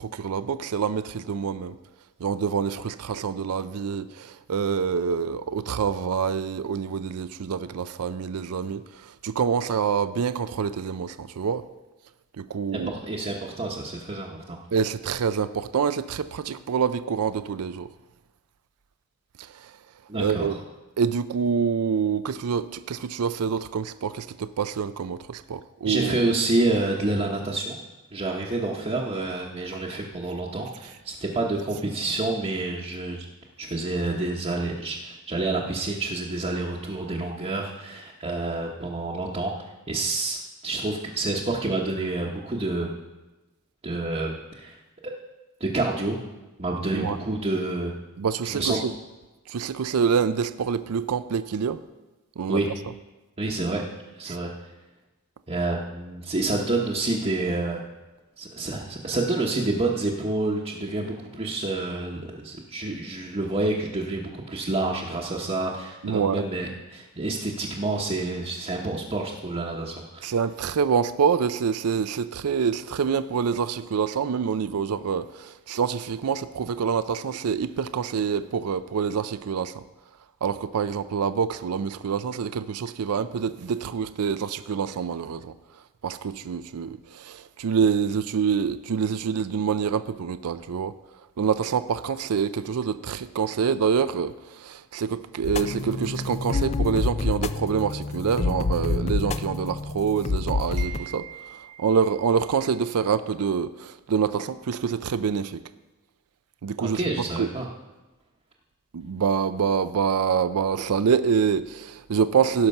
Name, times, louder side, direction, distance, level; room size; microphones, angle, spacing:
voice 1, 0.0-1.8 2.2-11.7 12.4-12.9 14.7-17.9 19.4-19.8 20.2-20.6 21.0-26.2 46.9-47.2 48.2-48.9 49.5-51.8 52.4-52.6 54.3-54.4 66.0-66.4 70.2-79.8 80.4-85.5 86.0-91.0 91.4-105.6 106.6-107.0 107.4-107.5 108.9-112.7, right 6 dB, 80° right, 0.4 m, -26 dB
voice 2, 12.7-14.6 20.1-20.5 25.8-27.8 28.1-33.2 33.6-42.9 43.8-44.8 45.0-45.1 45.6-46.2 46.6-47.9 48.5-48.8 52.5-52.7 53.4-53.8 54.1-54.5 55.5-57.8 58.4-70.3 106.8-107.7, right 2 dB, 30° right, 1.0 m, -28 dB
sound 1, 95.4-101.0, left 3 dB, 30° left, 0.4 m, -28 dB
17.5 x 5.9 x 5.4 m
head